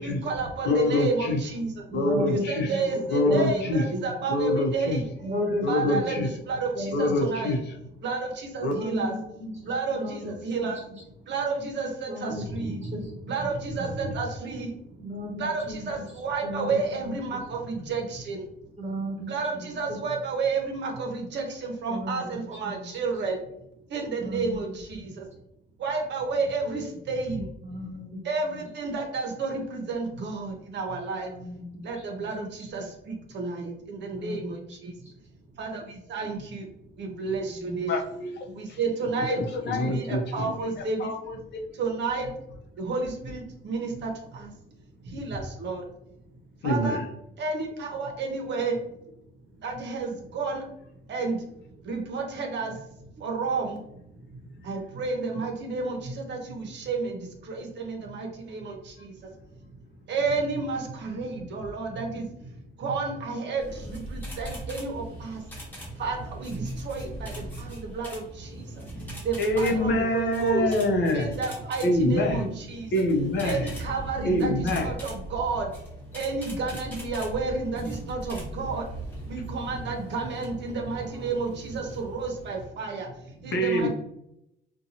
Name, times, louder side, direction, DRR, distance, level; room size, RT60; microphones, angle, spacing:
voice 1, 0.0-1.9 2.3-5.3 5.7-7.6 8.0-9.1 9.7-10.9 11.3-12.9 13.3-15.0 15.4-18.5 19.3-23.4 23.9-25.3 25.8-27.5 28.2-31.3 31.8-34.6 35.6-36.7 37.0-38.0 38.5-39.4 39.7-41.1 41.7-42.3 42.8-44.5 45.0-45.9 46.6-47.0 47.4-48.8 49.6-50.7 51.1-51.5 51.8-59.3 60.1-62.5 62.8-65.4 65.9-68.8 69.2-70.7 71.1-72.9 73.4-75.7 76.1-78.9 79.3-83.9, right 4 dB, 65° right, 2 dB, 0.7 m, -31 dB
voice 2, 0.6-1.4 1.9-2.7 3.1-3.8 4.3-5.0 5.6-6.3 6.9-7.6 8.6-8.7 37.9-38.8 39.3-40.5 41.0-41.4 46.6-47.1 69.4-71.3 71.8-72.4 72.9-73.7 74.2-74.9 83.5-83.9, left 1 dB, 60° left, 1 dB, 0.6 m, -25 dB
voice 3, 1.9-2.8 3.2-3.6 3.9-4.0 5.2-6.2 6.7-7.5 8.7-9.5 9.9-10.7 12.1-13.0 15.0-15.9 16.4-17.2 18.8-20.0 21.9-22.2 22.6-23.0 24.2-24.6 25.0-25.1 27.6-28.2 28.5-28.6 31.3-31.8 32.1-32.2 32.5-32.7 34.1-34.4 37.6-37.8 72.3-72.5 74.2-74.7, equal, 35° right, -1 dB, 1.1 m, -34 dB
sound 1, 63.6-82.7, right 1 dB, 10° left, 1.0 m, -40 dB
2.6 x 2.2 x 2.7 m, 0.79 s
cardioid pair, 90°, 20 cm